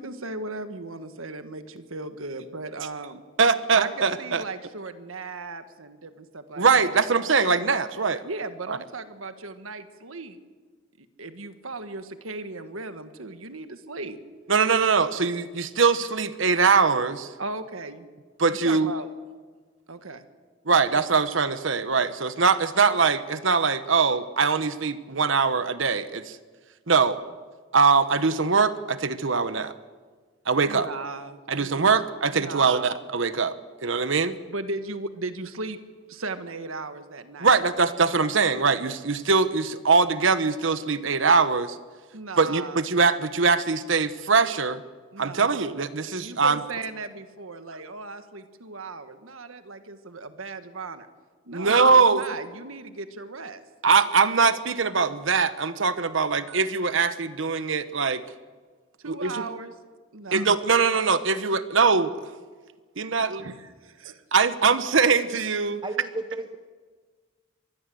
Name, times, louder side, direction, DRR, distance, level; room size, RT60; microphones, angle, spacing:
voice 1, 0.0-3.2 3.7-7.1 8.2-10.4 11.0-14.2 17.4-18.1 18.5-19.1 19.9-20.2 20.9-21.1 30.7-31.9 32.3-33.0 34.5-35.8 36.1-37.5 42.1-42.9 45.1-45.7 46.2-51.1 51.5-53.6 59.0-59.7 60.1-60.5 63.4-64.2, right 3 dB, 85° right, 9 dB, 1.6 m, -37 dB
voice 2, 3.4-4.4 6.6-8.2 8.7-8.8 14.5-17.3 18.4-18.9 20.6-26.4 26.9-27.2 27.7-29.7 30.4-30.9 31.5-34.3 37.4-41.8 42.4-44.8 45.2-46.6 51.5-52.3 53.8-58.2 59.0-59.4 60.3-62.3 63.0-63.4 64.3-65.8, right 5 dB, 70° right, 12 dB, 1.1 m, -22 dB
voice 3, 65.8-66.6, right 2 dB, 20° right, 6 dB, 1.1 m, -33 dB
25.0 x 20.5 x 7.8 m, 1.5 s
head